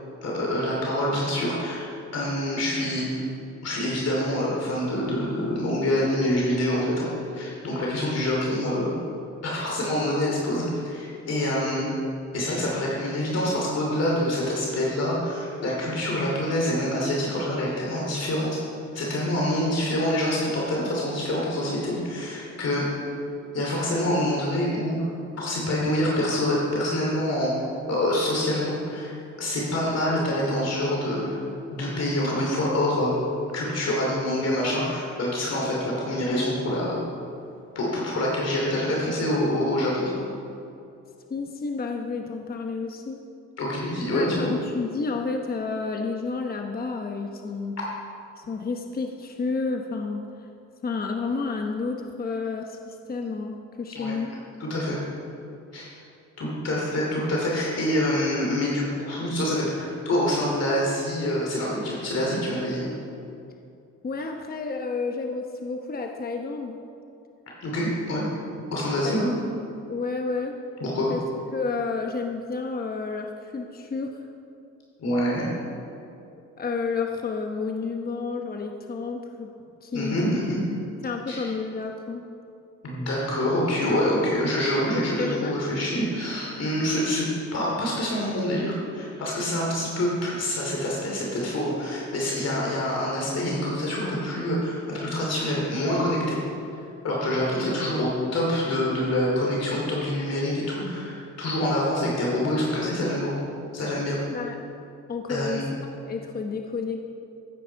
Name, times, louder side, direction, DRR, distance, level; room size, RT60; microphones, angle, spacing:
voice 1, 0.2-3.1 3.6-7.1 7.3-8.9 9.4-11.9 12.3-18.6 18.9-22.9 23.5-25.0 25.4-27.5 27.9-31.4 31.7-33.2 33.5-37.0 37.7-40.1 43.6-44.5 53.9-54.1 54.6-55.0 55.7-55.9 56.4-62.9 67.6-68.2 68.7-69.3 70.8-71.1 75.0-75.5 79.9-80.6 81.3-81.5 82.8-87.2 87.5-96.4 97.0-103.4 103.7-104.2 105.3-105.6, left 1 dB, 55° left, -3 dB, 3.0 m, -26 dB
voice 2, 41.3-43.2 44.1-47.8 48.5-50.2 50.8-54.3 64.0-66.8 69.0-69.1 69.9-70.5 71.1-71.2 71.5-74.2 76.6-79.5 79.8-80.4 81.0-82.2 85.2-85.5 97.6-97.8 98.2-98.3 104.3-104.6 105.1-105.7 106.0-107.0, left 4 dB, 30° left, 3 dB, 1.0 m, -30 dB
15.0 x 9.2 x 4.6 m, 2.6 s
cardioid pair, 90°, 30 cm